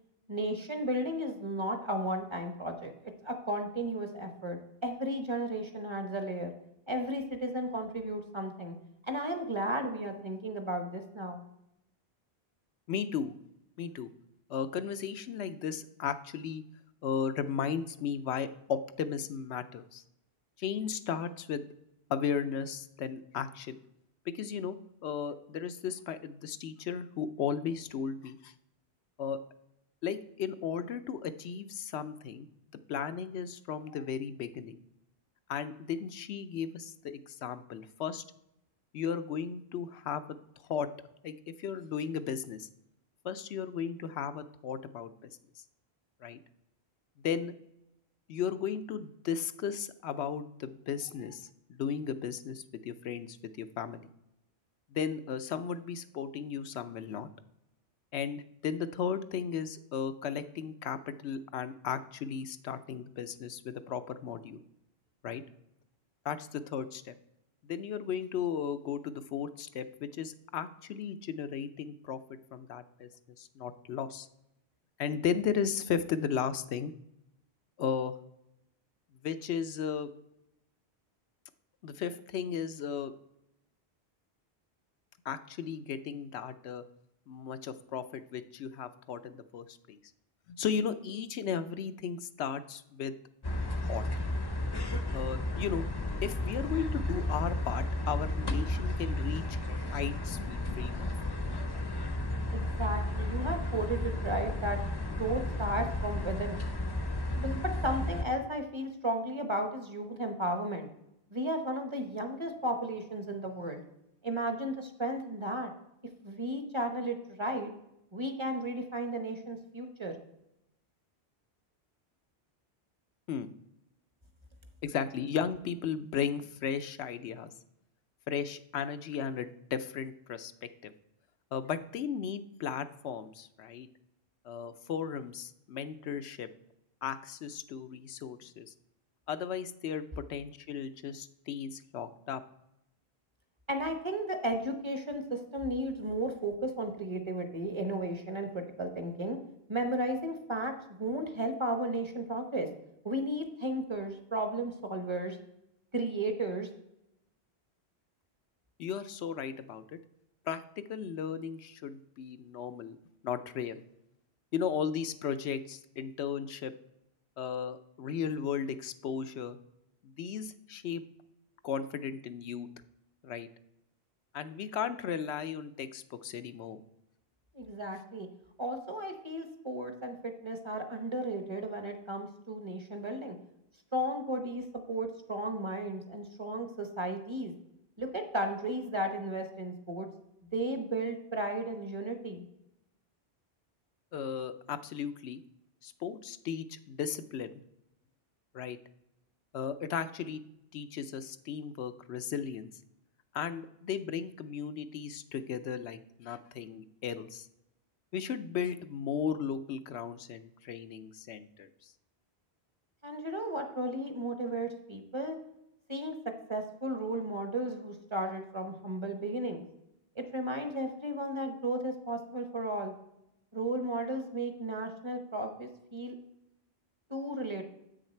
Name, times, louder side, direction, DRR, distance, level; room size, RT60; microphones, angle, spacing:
voice 1, 0.3-6.5 6.9-8.7 9.1-11.4 102.5-104.8 105.2-106.6 107.3-110.9 111.3-113.8 114.2-115.7 116.2-117.7 118.1-120.1 143.7-149.4 149.7-152.7 153.0-155.4 155.9-156.7 177.5-178.3 178.6-183.4 183.9-187.5 188.0-190.1 190.5-192.4 213.0-215.4 215.9-216.1 216.5-219.6 220.2-222.9 223.5-226.1 227.1-227.6, right 1 dB, 30° right, 5 dB, 0.9 m, -34 dB
voice 2, 12.9-13.4 13.8-14.1 14.5-16.6 17.0-20.0 20.6-21.7 22.1-23.8 24.3-28.5 29.2-29.4 30.0-32.5 32.9-34.8 35.5-38.2 38.9-40.2 40.7-40.9 41.2-42.7 43.2-45.1 45.6-45.7 46.2-46.4 47.2-47.5 48.3-54.0 54.9-57.3 58.1-64.6 65.2-65.4 66.2-67.1 67.6-72.2 72.5-73.1 73.4-74.3 75.0-76.9 77.8-78.2 79.2-80.1 81.8-83.1 85.2-86.8 87.3-90.0 90.5-93.1 93.8-94.0 95.1-95.8 96.2-99.6 99.9-101.1 123.3-123.5 124.8-127.5 128.3-130.9 131.5-133.9 134.4-136.5 137.0-138.7 139.3-140.0 140.3-142.4 158.8-160.0 160.5-163.0 163.2-163.8 164.5-166.7 167.4-169.6 170.0-171.0 171.6-172.7 173.2-173.5 174.3-176.8 194.1-195.4 195.8-197.5 198.5-198.8 199.5-200.4 200.7-202.7 203.3-207.5 208.1-211.9, left 7 dB, 85° left, 11 dB, 0.9 m, -35 dB
sound 1, 93.4-108.2, left 1 dB, 30° left, 0.6 m, -33 dB
8.1 x 6.4 x 4.3 m, 0.82 s
omnidirectional pair, 1.1 m